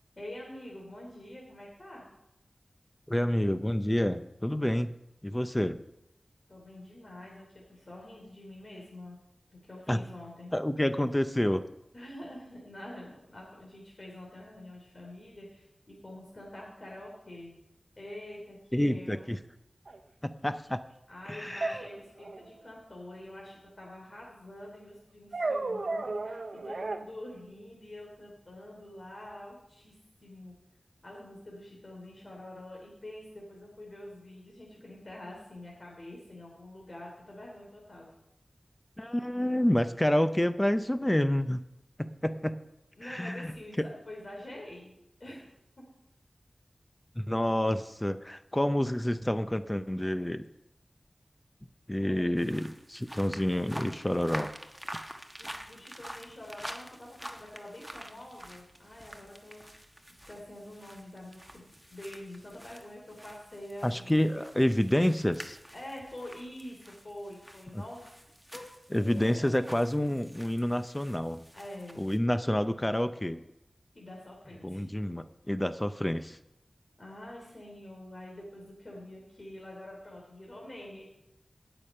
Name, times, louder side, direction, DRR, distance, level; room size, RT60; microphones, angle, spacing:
voice 1, 0.2-2.1 6.5-9.2 9.6-10.5 11.9-17.5 18.0-19.3 21.1-29.9 30.2-30.5 31.0-38.1 43.0-44.9 45.2-45.5 52.0-52.3 55.4-59.8 60.1-64.2 65.7-68.2 68.5-69.5 71.5-72.1 73.9-74.8 77.0-81.0, left 1 dB, 50° left, -3 dB, 3.6 m, -46 dB
voice 2, 3.1-4.9 5.2-5.8 9.9-10.0 10.5-11.6 18.7-19.4 20.2-20.8 21.3-21.8 39.0-41.6 42.0-42.6 43.0-43.9 47.2-50.5 51.9-54.5 63.8-65.6 68.9-71.4 72.0-73.4 74.6-76.4, left 1 dB, 15° left, 11 dB, 0.6 m, -28 dB
sound 1, 19.9-20.0 21.6-22.5 25.3-27.0, right 3 dB, 75° right, 0.8 m, -33 dB
sound 2, 52.4-72.2, equal, 5° right, 1.2 m, -47 dB
18.0 x 6.9 x 5.5 m, 0.87 s
wide cardioid pair, 80°, 0 cm